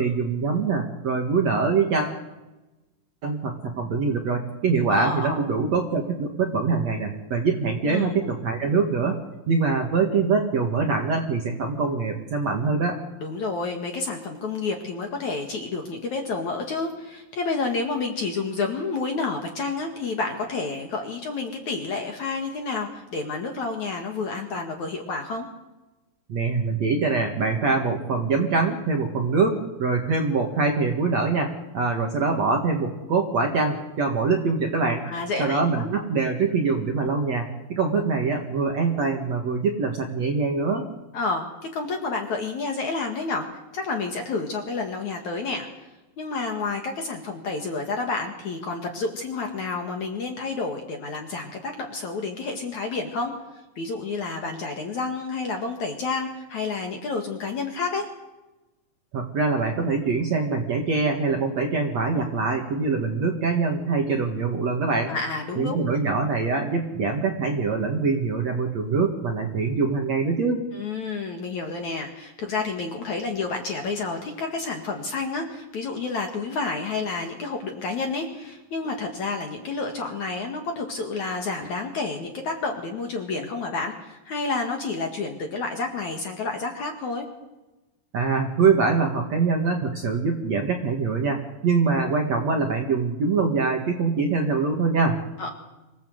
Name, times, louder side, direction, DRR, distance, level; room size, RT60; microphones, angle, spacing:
voice 1, 0.0-2.2 3.2-9.2 9.5-13.0 26.3-35.0 35.4-40.9 59.1-65.1 65.6-70.6 88.1-95.2, right 4 dB, 50° right, 2 dB, 2.3 m, -24 dB
voice 2, 4.9-5.4 7.9-8.3 13.2-25.5 35.0-35.9 41.1-41.5 41.7-43.5 43.7-45.7 46.2-53.3 53.8-58.1 65.1-65.8 70.7-87.3 95.4-95.5, left 3 dB, 50° left, 3 dB, 2.7 m, -29 dB
26.0 x 18.0 x 8.0 m, 1.0 s
omnidirectional pair, 5.3 m